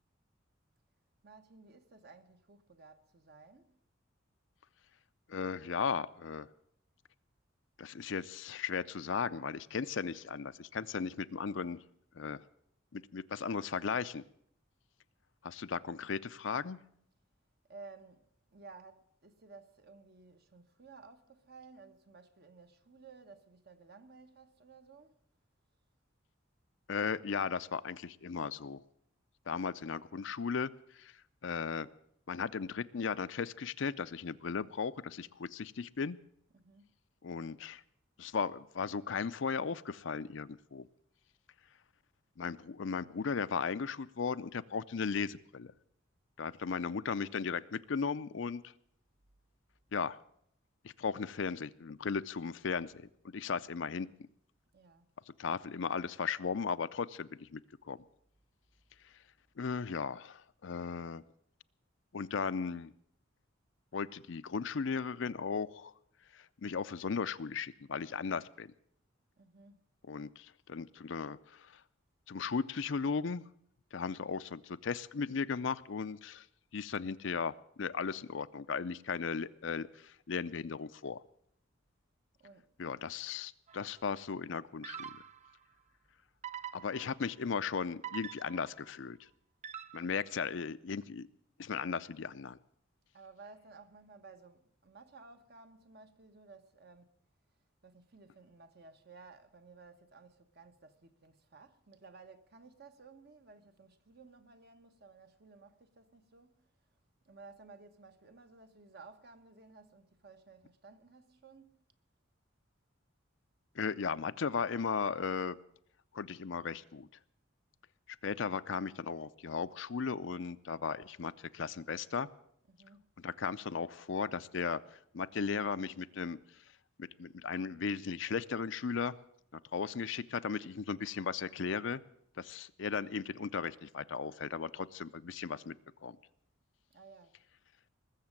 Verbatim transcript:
Martin, wie ist das eigentlich, hochbegabt zu sein? Äh, ja, äh, das ist jetzt schwer zu sagen, weil ich kenne es ja nicht anders. Ich kann es ja nicht mit einem anderen, äh, mit, mit was anderes vergleichen. Hast du da konkrete Fragen? Ähm, ja, hat, ist dir das irgendwie schon früher aufgefallen? Also zum Beispiel in der Schule, dass du dich da gelangweilt hast oder so? Äh, ja, das war eigentlich immer so. Damals in der Grundschule. Äh, Man hat im dritten Jahr dann festgestellt, dass ich eine Brille brauche, dass ich kurzsichtig bin. Mhm. Und es war, war so keinem vorher aufgefallen irgendwo. Mein, Bru- mein Bruder, der war eingeschult worden und der brauchte eine Lesebrille. Da hat dann meine Mutter mich dann direkt mitgenommen und ja, ich brauche eine, Fernseh eine Brille zum Fernsehen. Und ich saß immer hinten. Ja. Also Tafel immer alles verschwommen, aber trotzdem bin ich mitgekommen. Äh, ja, äh, und dann wollte die Grundschullehrerin auch mich auf eine Sonderschule schicken, weil ich anders bin. Mhm. Und dann zu einer, zum Schulpsychologen, da haben sie auch so, so Tests mit mir gemacht und hieß dann hinterher, ne, alles in Ordnung, da liegt keine äh, Lernbehinderung vor. Mhm. Ja, das, das war so in der Grundschule. Aber ich habe mich immer schon irgendwie anders gefühlt. Man merkt ja, irgendwie ist man anders wie die anderen. Aber war es dann auch manchmal bei so Matheaufgaben zum Beispiel so, dass, ähm, ich weiß nicht, viele finden Mathe ja schwer, bei mir war das jetzt auch nicht so ganz das Lieblingsfach. Mittlerweile kann ich das irgendwie, weil ich das im Studium nochmal lernen musste, aber in der Schule mochte ich das nicht so. Und war das dann bei dir zum Beispiel immer so, dass du diese Aufgaben gesehen hast und die voll schnell verstanden hast schon? Äh, ja, Mathe war immer, äh, konnte ich immer recht gut. Später war, kam ich dann auch auf die Hauptschule und da war ich Mathe-Klassenbester. Mhm. Und da kam es dann auch vor, dass der Mathelehrer mich mit einem, mit, mit, mit einem wesentlich schlechteren Schüler nach draußen geschickt hat, damit ich ihm so ein bisschen was erkläre, dass er dann eben den Unterricht nicht weiter aufhält, aber trotzdem ein bisschen was mitbekommt. Ah, ja.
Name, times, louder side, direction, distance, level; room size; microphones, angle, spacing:
voice 1, 1.2-3.8 17.7-25.2 36.5-37.0 54.7-55.1 69.4-69.9 82.4-82.8 93.1-97.1 97.8-106.7 107.2-111.8 122.6-123.1 136.9-137.4, right 4 dB, 50° right, 1.1 m, -56 dB
voice 2, 5.3-6.5 7.8-11.8 12.1-12.4 12.9-14.2 15.4-16.8 26.9-28.8 29.5-31.1 31.4-31.9 32.3-36.2 37.2-37.8 38.2-40.9 42.4-45.7 46.4-48.7 49.9-50.2 50.8-54.1 55.4-58.0 59.6-61.2 62.1-62.9 63.9-65.9 66.3-68.7 70.1-71.8 72.3-73.4 73.9-76.5 76.7-81.2 82.8-85.2 86.7-89.3 89.9-91.3 91.6-92.6 113.7-115.6 116.1-117.1 118.2-122.3 123.2-126.4 127.0-129.1 129.7-132.0 132.4-135.8 136.0-136.2, left 5 dB, 65° left, 0.5 m, -36 dB
sound 1, 83.7-84.0 84.8-85.6 86.4-87.3 88.0-88.8 89.6-90.3, right 9 dB, 35° right, 0.6 m, -45 dB
20.0 x 7.3 x 8.7 m
head